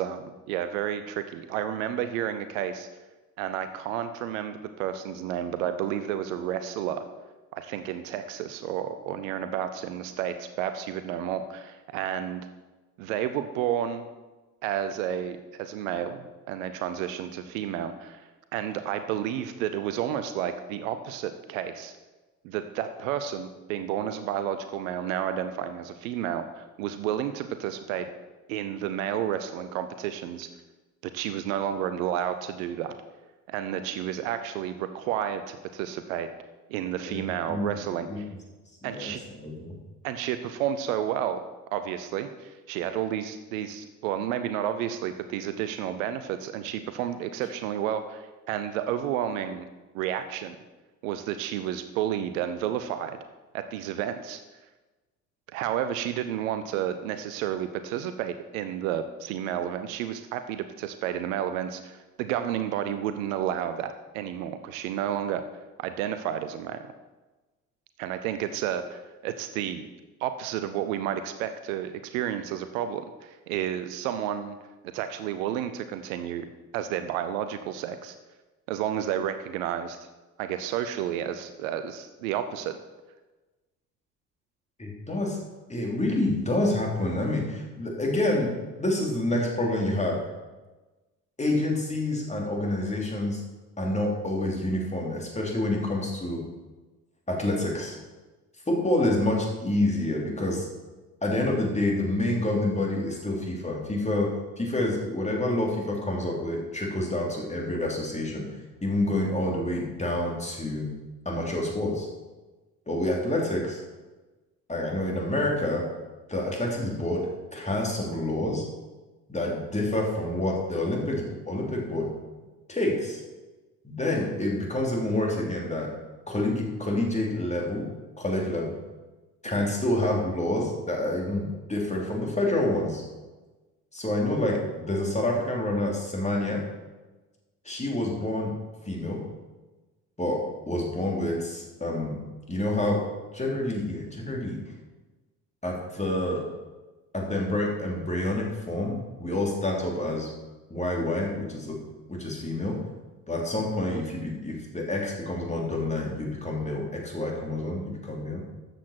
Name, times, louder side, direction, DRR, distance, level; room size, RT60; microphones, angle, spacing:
voice 1, 0.0-2.9 3.4-7.0 7.5-12.5 13.0-14.0 14.6-21.9 22.4-28.1 28.5-30.5 31.1-33.0 33.5-36.3 36.7-38.3 38.8-39.2 40.0-41.4 41.7-49.7 49.9-50.6 51.0-53.2 53.5-54.4 55.5-65.5 65.8-66.8 68.0-69.8 70.2-74.6 74.9-78.2 78.7-80.0 80.4-82.8, right 10 dB, 60° right, 10 dB, 0.8 m, -31 dB
voice 2, 37.1-37.6 38.1-38.2 38.8-39.1 39.4-39.8 84.8-85.4 85.7-90.2 91.4-93.4 93.8-96.4 97.3-98.0 98.7-100.7 101.2-104.3 104.6-108.4 108.8-110.9 111.2-112.1 112.9-113.8 114.7-115.9 116.3-118.6 119.3-122.1 122.7-123.2 123.8-125.9 126.3-127.9 128.2-128.7 129.4-133.0 133.9-136.6 137.6-138.5 138.8-139.3 140.2-142.2 142.5-143.1 143.3-144.6 145.6-146.4 147.1-150.3 150.7-151.8 152.1-152.8 153.3-158.4, left 1 dB, 15° left, 0 dB, 3.2 m, -28 dB
13.0 x 8.1 x 4.4 m, 1.2 s
figure-of-eight pair, 55°, 45 cm